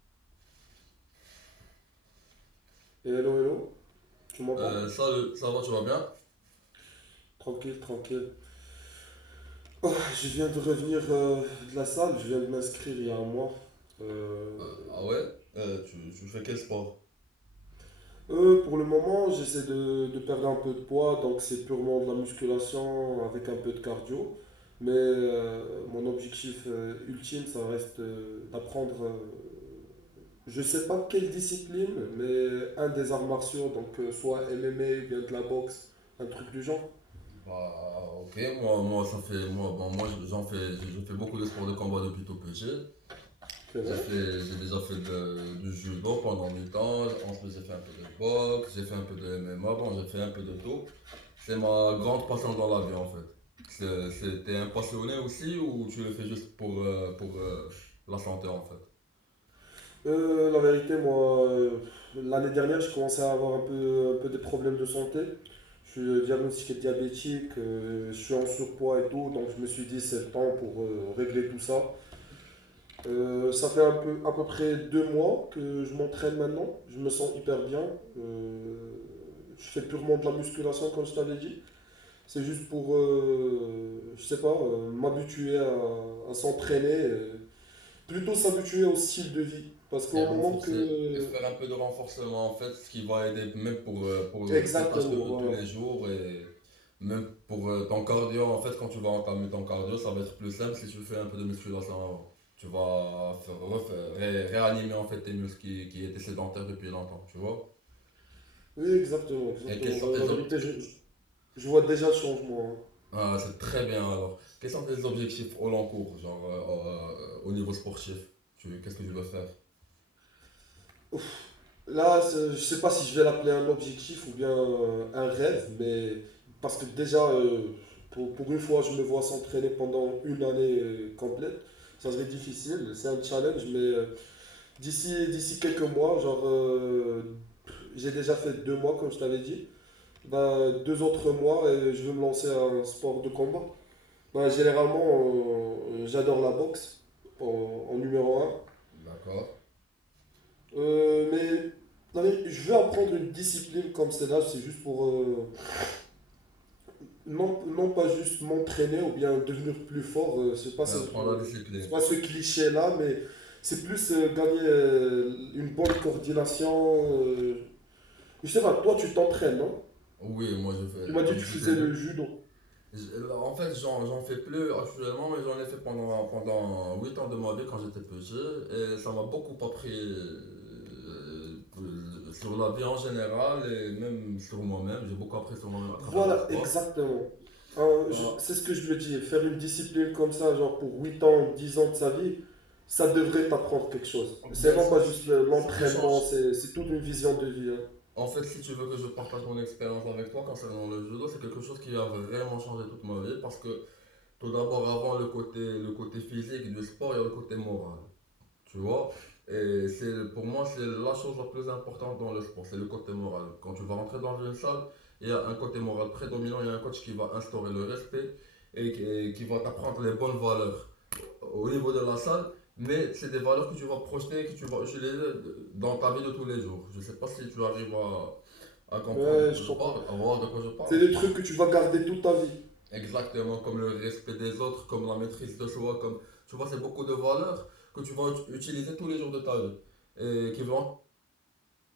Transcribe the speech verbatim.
Hello, hello, tu m'entends? Euh, salut, ça va, tu vas bien? Tranquille, tranquille. Oh, je viens de revenir euh, de la salle, je viens de m'inscrire il y a un mois. Euh, Euh, ah ouais? Euh, tu, tu fais quel sport? euh, pour le moment, j'essaie de, de perdre un peu de poids, donc c'est purement de la musculation avec un peu de cardio. Mais euh, mon objectif euh, ultime, ça reste euh, d'apprendre, euh, je sais pas quelle discipline, mais un des arts martiaux, donc euh, soit M M A ou bien de la boxe, un truc du genre. Bah, ok, moi, moi, ça fait, moi, bon, moi, j'en fais, je je fais beaucoup de sports de combat depuis tout petit. C'est J'ai vrai? fait, j'ai déjà fait de- du judo pendant huit ans, ensuite j'ai fait un peu de boxe, j'ai fait un peu de M M A, bon, j'ai fait un peu de tout. C'est ma grande passion dans la vie en fait. C'est- c'est- T'es un passionné aussi ou tu le fais juste pour, euh, pour euh, la santé en fait? Euh, la vérité, moi, euh, l'année dernière, je commençais à avoir un peu, un peu des problèmes de santé. Je suis diagnostiqué diabétique, euh, je suis en surpoids et tout, donc je me suis dit c'est le temps pour euh, régler tout ça. Euh, ça fait un peu, à peu près deux mois que je m'entraîne maintenant, je me sens hyper bien. Euh, je fais purement de la musculation comme je t'avais dit. C'est juste pour, euh, je sais pas, euh, m'habituer à, à s'entraîner, euh, plutôt s'habituer au style de vie. Parce Et qu'au moment renforcer, et que... faire un peu de renforcement en fait, ce qui va aider même pour, euh, pour tes tâches de, Exactement, de tous voilà. les jours et même pour euh, ton cardio en fait, quand tu vas entamer ton cardio, ça va être plus simple si tu fais un peu de musculation avant. Tu vas faire, refaire- ré- réanimer en fait tes muscles qui, qui étaient sédentaires depuis longtemps, tu vois. Oui, exactement, Et quels sont exactement. tes La ob- vérité, je, je vois déjà le changement, hein. Ah, c'est très bien alors. Quels sont tes objectifs au long cours, genre euh, euh, au niveau sportif? Tu, qu'est-ce que tu veux faire? Là, c'est- je sais pas si je vais l'appeler un objectif ou bien euh, un rêve, mais parce que déjà, euh, pour, pour une fois, je me vois s'entraîner pendant une année euh, complète. Ça serait difficile, c'est un challenge, mais euh, d'ici d'ici quelques mois, genre, euh, j'ai déjà fait deux mois, comme je t'avais dit. Bah, deux autres mois et je veux me lancer à un sport de combat. Bah, généralement, euh, j'adore la boxe en, en numéro un. D'accord. Euh, mais non, mais je veux apprendre une discipline comme celle-là, c'est juste pour euh, non, non pas juste m'entraîner ou bien devenir plus fort, euh, c'est pas ce, Euh, prends la c'est discipline. pas ce cliché-là, mais c'est plus euh, gagner euh, une bonne coordination. euh. Je sais pas, toi tu t'entraînes, non? Oui, moi je Tu fais, m'as dit que comme tu je t'ai faisais le dit. judo. Je- En fait, j'en j'en fais plus actuellement, mais j'en ai fait pendant, pendant huit ans de ma vie quand j'étais petit. Et ça m'a beaucoup appris euh, sur la vie en général et même sur moi-même. J'ai beaucoup appris sur moi-même à travers le Voilà, sport. exactement. Hein, je- Ah, c'est ce que je me dis, faire une discipline comme ça, genre pour huit ans, dix ans de sa vie, ça devrait t'apprendre quelque chose. C'est bien non pas sûr, juste le- faut que je l'entraînement, change. c'est c'est toute une vision de vie, hein. En fait, si tu veux que je partage mon expérience avec toi concernant le judo, c'est quelque chose qui a vraiment changé toute ma vie parce que tout d'abord, avant le côté, le côté physique du sport, il y a le côté moral. Tu vois? Et c'est, pour moi, c'est la chose la plus importante dans le sport, c'est le côté moral. Quand tu vas rentrer dans une salle, il y a un côté moral prédominant, il y a un coach qui va instaurer le respect et qui, et qui va t'apprendre les bonnes valeurs au niveau de la salle, mais c'est des valeurs que tu vas projeter, que tu vas utiliser dans ta vie de tous les jours. Je ne sais pas si tu arrives à, à comprendre de Ouais, quoi je je comprends. parle, à voir de quoi je parle. C'est des trucs que tu vas garder toute ta vie. Exactement, comme le respect des autres, comme la maîtrise de soi, comme tu vois, c'est beaucoup de valeurs que tu vas ut- utiliser tous les jours de ta vie et qui vont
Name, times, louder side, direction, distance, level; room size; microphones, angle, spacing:
voice 1, 3.0-3.7 4.4-4.7 6.8-6.9 7.5-8.3 8.8-9.1 9.8-13.6 14.0-15.0 18.3-24.3 24.8-29.8 30.5-35.8 36.2-36.8 41.5-41.6 43.7-44.2 51.4-51.5 59.7-65.4 65.9-72.5 73.0-81.5 82.3-87.4 87.7-89.6 89.9-91.3 94.5-95.6 108.8-110.7 111.6-112.8 121.1-121.5 121.9-126.2 126.6-137.4 137.7-139.6 140.2-143.7 144.3-146.9 147.4-148.6 150.7-151.7 152.1-156.0 157.3-161.4 161.9-167.7 168.4-169.8 171.1-172.3 186.0-187.2 187.8-192.4 192.9-197.8 229.1-229.8 230.9-232.6, equal, 25° right, 3.1 m, -28 dB
voice 2, 4.6-6.1 14.6-16.9 37.4-42.8 43.8-50.9 51.4-53.2 53.7-57.7 58.1-58.6 90.1-90.9 91.1-96.5 97.0-102.2 102.6-107.6 109.7-110.4 113.1-118.2 118.6-119.5 148.9-149.5 160.9-161.9 170.2-171.9 172.9-186.7 187.6-187.8 188.1-188.3 194.4-194.8 195.8-196.2 198.2-204.0 204.4-208.0 208.7-209.1 209.5-214.8 215.2-218.3 218.7-220.8 221.1-222.5 222.8-231.0 232.9-239.8 240.2-240.9, right 1 dB, 60° right, 6.3 m, -33 dB
18.5 x 12.5 x 3.7 m
head